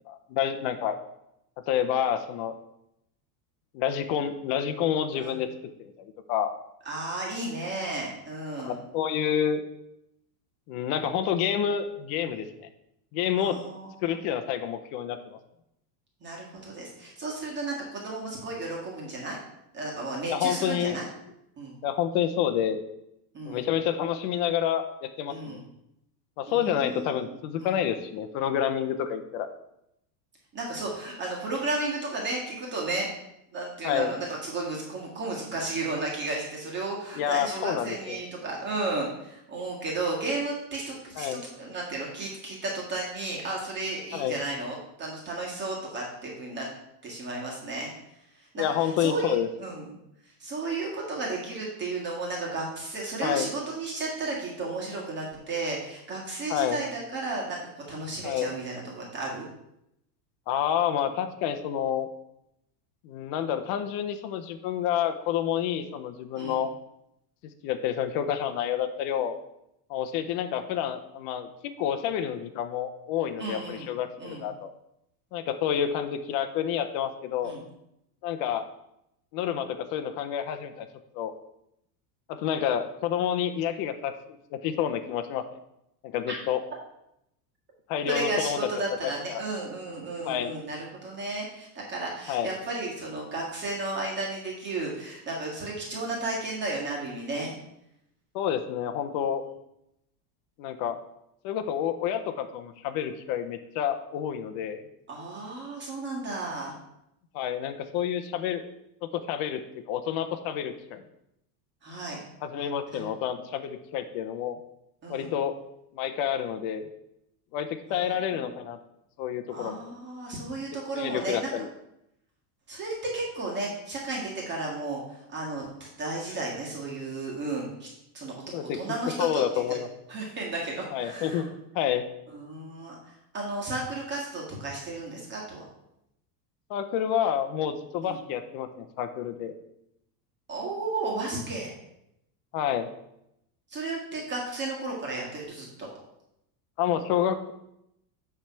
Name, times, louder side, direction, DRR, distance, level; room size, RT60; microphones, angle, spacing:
voice 1, 0.1-1.0 1.7-2.6 3.7-5.5 5.8-6.6 8.6-9.6 10.7-12.7 13.1-13.6 14.0-15.4 20.3-21.1 21.8-22.8 23.5-25.6 26.4-29.5 33.8-34.1 37.2-38.2 41.2-41.4 44.1-44.4 48.6-49.5 53.2-53.5 56.5-56.8 58.2-58.5 60.5-62.1 63.0-66.7 67.6-69.4 69.9-74.7 75.3-77.5 78.2-78.7 79.3-80.9 81.1-81.3 82.3-84.1 84.5-85.4 86.0-86.6 87.9-88.6 89.0-89.4 90.2-90.5 92.3-92.5 98.3-99.4 100.6-101.0 101.4-104.8 107.3-108.6 109.0-109.6 109.9-111.0 112.4-114.6 115.1-115.5 115.9-116.9 117.5-118.8 119.2-119.8 120.9-121.7 126.4-126.5 128.5-128.8 129.2-129.9 130.9-131.5 131.7-132.0 136.7-139.5 142.5-142.9 146.8-147.5, left 9 dB, 45° left, 8 dB, 0.6 m, -29 dB
voice 2, 6.8-8.8 13.4-14.1 16.2-19.4 19.7-21.0 21.6-21.8 23.3-23.7 25.3-25.6 26.5-27.3 27.6-27.7 30.5-33.1 33.5-46.6 47.0-47.9 48.4-49.9 50.4-57.6 57.9-59.5 66.3-66.6 73.4-73.9 74.2-74.5 77.4-77.6 88.1-97.5 105.1-106.7 111.8-112.2 112.9-113.1 115.0-115.3 117.9-118.4 119.5-121.5 122.7-127.9 128.1-129.4 129.7-129.8 130.1-131.5 132.3-135.6 138.0-138.2 140.5-141.7 143.7-145.9, right 2 dB, 20° right, -3 dB, 1.6 m, -33 dB
9.0 x 3.4 x 5.6 m, 0.82 s
supercardioid pair, 160°, 48 cm